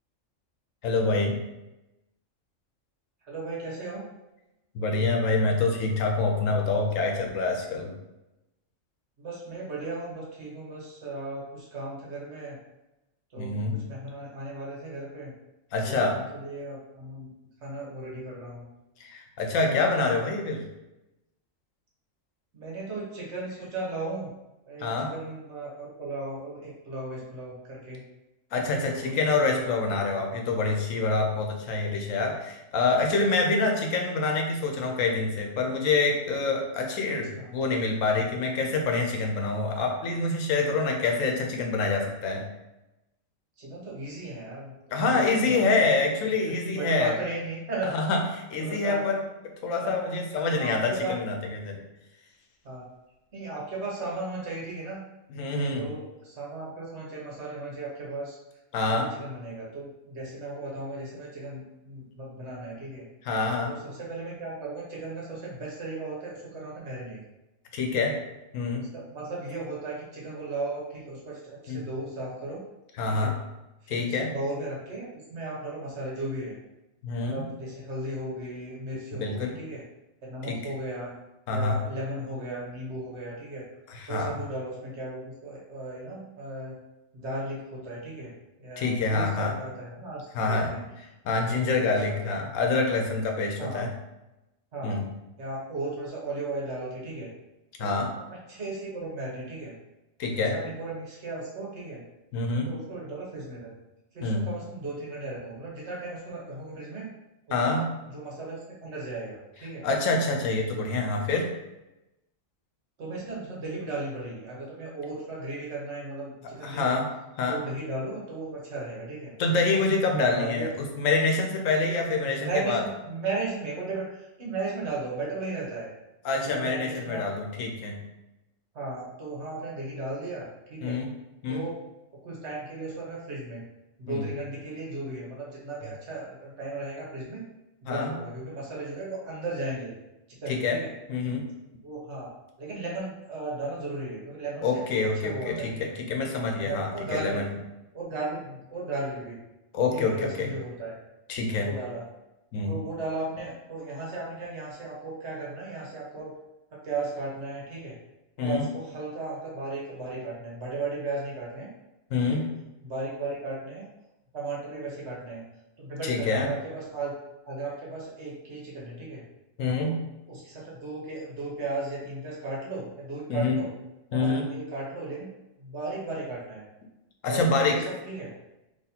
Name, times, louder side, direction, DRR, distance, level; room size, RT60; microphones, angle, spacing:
voice 1, 0.8-1.4 4.7-7.9 13.4-13.8 15.7-16.2 19.0-20.7 24.8-25.1 28.5-42.4 44.9-47.2 47.9-49.2 49.6-51.8 55.3-55.9 58.7-59.1 63.2-63.7 67.7-68.2 68.5-68.9 71.7-71.9 73.0-73.4 73.9-74.3 77.0-77.4 79.1-79.5 80.4-80.6 81.5-81.8 83.9-84.4 88.8-89.5 90.3-90.7 91.2-93.9 94.8-95.1 97.8-98.1 100.2-100.6 102.3-102.7 104.2-104.5 107.5-107.8 109.8-111.5 116.6-117.1 117.4-117.6 119.4-122.8 126.2-128.0 130.8-131.1 131.4-131.6 134.1-134.2 137.9-138.2 140.5-140.8 141.1-141.4 144.6-147.5 149.7-150.5 151.3-151.7 152.5-152.8 158.4-158.7 162.1-162.5 166.0-166.5 169.6-170.0 173.3-173.6 174.1-174.4 177.2-177.9, left 3 dB, 90° left, 2 dB, 1.1 m, -26 dB
voice 2, 3.2-4.1 9.2-12.6 13.3-15.3 15.8-17.3 17.6-18.6 19.5-19.9 22.5-24.3 24.7-28.0 28.9-30.2 37.1-37.6 43.6-46.0 46.6-47.9 48.6-49.0 49.8-49.9 50.6-51.1 52.6-52.9 53.3-55.0 55.8-58.4 58.9-63.0 63.7-67.2 67.9-68.2 68.7-72.6 73.1-73.3 73.9-76.6 77.2-79.8 80.2-81.1 81.5-83.6 84.1-86.8 87.1-88.3 88.6-90.9 91.4-92.4 93.6-93.9 94.7-95.0 95.4-97.3 97.8-97.9 98.3-99.7 100.3-102.1 102.7-103.7 104.1-107.1 107.6-107.8 108.1-109.8 113.0-116.9 117.5-119.3 120.1-120.7 122.4-125.9 126.4-127.3 128.7-131.0 131.5-131.8 132.2-133.6 134.0-137.5 137.8-139.9 140.3-140.9 141.8-142.3 142.6-145.9 146.6-147.4 147.9-149.4 149.9-151.0 151.6-152.0 152.7-156.3 156.8-157.9 158.4-161.7 162.2-162.4 162.8-163.9 164.3-165.4 165.8-167.1 167.5-169.2 169.8-169.9 170.3-173.7 174.1-175.3 175.6-176.6 177.3-178.3, right 2 dB, 60° right, -5 dB, 1.4 m, -36 dB
4.1 x 3.1 x 2.8 m, 0.96 s
omnidirectional pair, 1.3 m